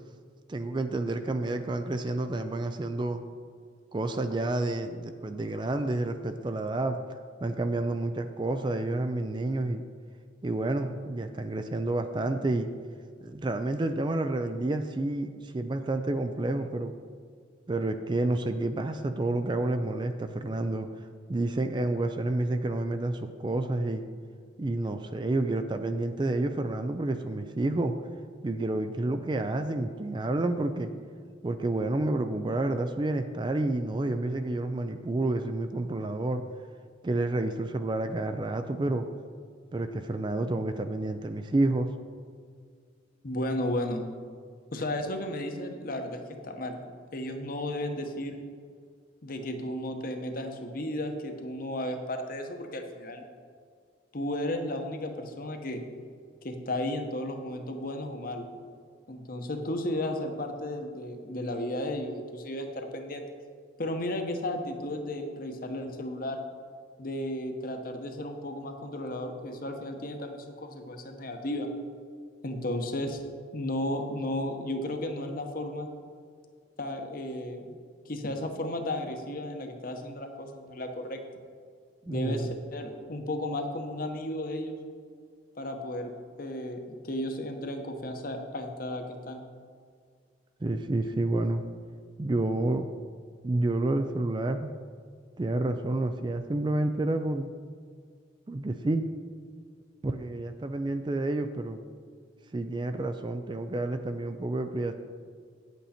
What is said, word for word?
tengo que entender que a medida que van creciendo también van haciendo cosas ya de, de, pues, de grandes respecto a la edad, van cambiando muchas cosas, ellos eran mis niños y, y bueno, ya están creciendo bastante y realmente el tema de la rebeldía sí, sí es bastante complejo, pero, pero es que no sé qué pasa, todo lo que hago les molesta, Fernando. Dicen, en ocasiones me dicen que no me metan sus cosas y, y no sé, yo quiero estar pendiente de ellos, Fernando, porque son mis hijos. Yo quiero ver qué es lo que hacen, quién hablan, porque, porque bueno, me preocupa la verdad su bienestar y no, ellos me dicen que yo los manipulo, que soy muy controlador, que les reviso el celular a cada rato, pero, pero es que Fernando, tengo que estar pendiente de mis hijos. Bueno, bueno. O sea, eso que me dices, la verdad es que está mal. Ellos no deben decir de que tú no te metas en sus vidas, que tú no hagas parte de eso, porque al final tú eres la única persona que, que está ahí en todos los momentos buenos o malos. Entonces tú sí debes hacer parte de, de- de la vida de ellos y tú sí debes estar pendiente. Pero mira que esas actitudes de revisarle el celular, de tratar de ser un poco más controlador, eso al final tiene también sus consecuencias negativas. Entonces, no, no, yo creo que no es la forma, ta- eh, quizá esa forma tan agresiva en la que estás haciendo las cosas no es la correcta. Debes Mm, ser un poco más como un amigo de ellos para poder eh, que ellos entren en confianza a esta edad que están. Sí, sí, sí, bueno, yo, yo lo del celular, tienes razón, lo hacía simplemente era por, porque sí, porque quería estar pendiente de ellos, pero si tienes razón, tengo que darles también un poco de privacidad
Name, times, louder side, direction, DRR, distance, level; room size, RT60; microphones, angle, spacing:
voice 1, 0.5-3.2 3.9-7.0 7.4-9.8 10.4-12.7 13.2-16.9 17.7-20.9 21.3-24.0 24.6-27.9 28.4-30.9 31.4-36.4 37.0-39.1 39.7-41.9 82.0-82.5 90.6-91.6 92.2-92.9 93.4-94.7 95.4-97.5 98.5-99.0 100.0-101.8 102.5-104.9, right 2 dB, 25° right, 8 dB, 0.4 m, -29 dB
voice 2, 43.2-44.0 44.7-46.8 47.1-48.4 49.2-53.2 54.1-55.8 56.4-58.5 59.1-63.3 63.8-66.4 67.0-71.7 72.4-73.2 73.5-75.9 76.8-81.2 82.1-84.8 85.6-86.1 86.4-89.4, left 1 dB, 45° left, 5 dB, 0.9 m, -34 dB
9.1 x 8.2 x 4.3 m, 2.1 s
head